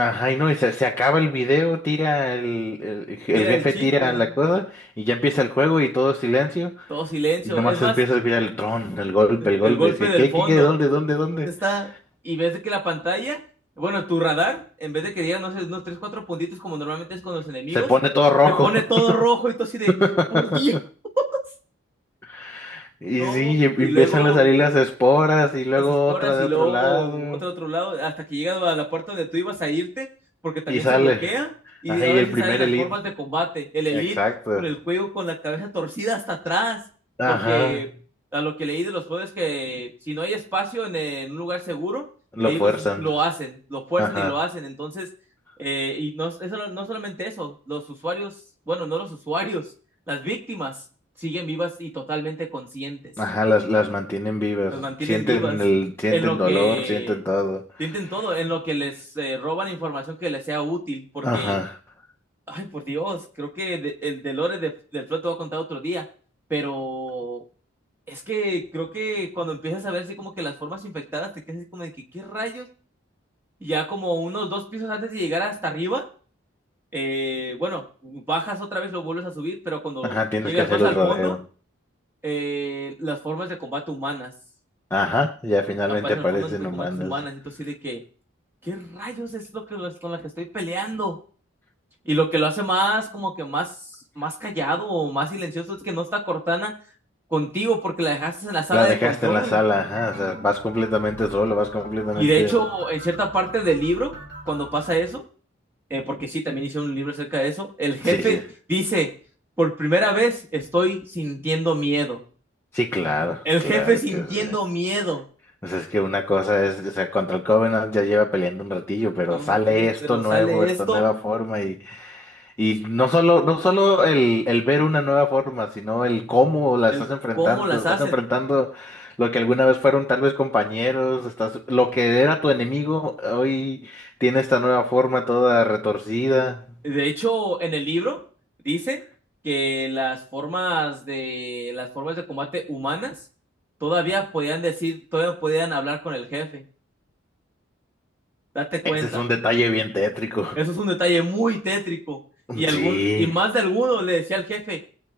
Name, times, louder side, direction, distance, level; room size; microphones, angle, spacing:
voice 1, 0.0-6.9 7.5-11.5 17.7-18.8 19.1-19.2 19.9-20.6 22.2-27.4 30.7-31.4 31.9-32.9 33.9-34.7 37.2-37.8 42.4-43.1 44.0-44.3 53.2-58.1 61.2-61.8 80.0-81.4 84.9-87.2 98.7-102.5 108.0-108.4 112.7-114.5 115.6-136.6 148.9-150.6 152.5-153.3, left 1 dB, 10° left, 0.4 m, -22 dB
voice 2, 3.3-4.2 6.9-8.0 9.4-10.7 11.6-11.9 12.2-13.4 13.8-17.9 18.6-19.9 20.3-20.7 23.2-24.5 26.1-30.1 30.4-31.5 31.8-34.2 34.5-36.8 37.3-37.9 38.3-42.1 42.4-42.7 43.0-45.1 45.6-48.3 48.7-49.7 50.1-50.8 51.2-53.1 54.7-55.6 56.1-57.2 57.8-61.5 62.5-66.0 66.5-67.4 68.1-72.6 73.6-76.1 76.9-80.1 80.4-81.4 82.2-84.3 86.0-88.0 88.6-91.2 92.0-93.7 94.2-96.7 97.3-99.6 102.2-104.1 104.5-105.2 105.9-108.4 108.7-109.1 109.6-112.2 113.4-115.3 119.3-121.0 126.9-127.1 127.3-128.1 136.8-138.2 138.6-139.0 139.4-143.1 143.8-146.6 148.5-149.2 150.5-152.2 152.5-154.8, right 1 dB, 10° right, 1.3 m, -26 dB
sound 1, 99.2-105.1, right 1 dB, 85° right, 4.0 m, -40 dB
22.5 x 8.4 x 2.3 m
head